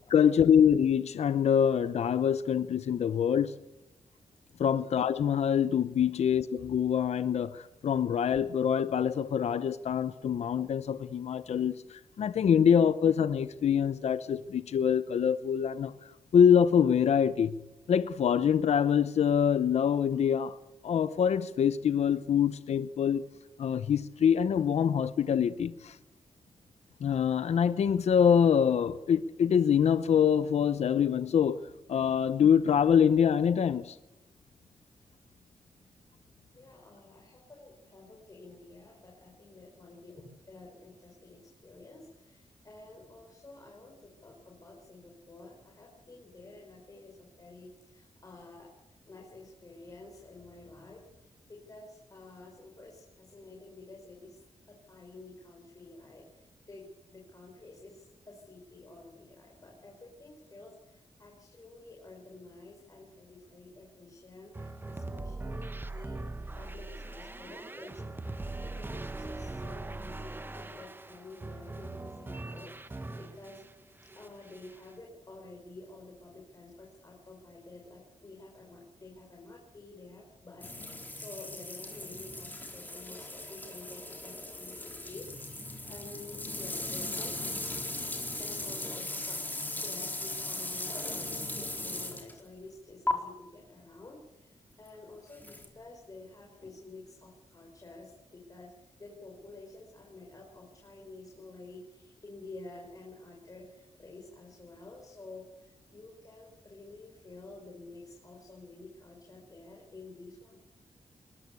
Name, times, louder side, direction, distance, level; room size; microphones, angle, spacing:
voice 1, 0.1-3.5 4.6-15.9 16.3-17.6 17.9-20.6 20.8-23.2 23.6-26.0 27.0-31.6 31.9-34.0, left 8 dB, 70° left, 0.8 m, -25 dB
voice 2, 36.5-48.7 49.1-54.4 54.9-66.2 66.5-68.1 68.4-73.6 74.0-87.4 88.2-110.6, left 2 dB, 30° left, 5.0 m, -50 dB
sound 1, 64.5-73.7 74.0-74.8, right 2 dB, 20° right, 1.0 m, -41 dB
sound 2, 80.6-92.4 93.1-93.2 95.4-95.7, left 1 dB, 15° left, 4.4 m, -37 dB
21.5 x 20.5 x 8.3 m
wide cardioid pair, 100°, 11 cm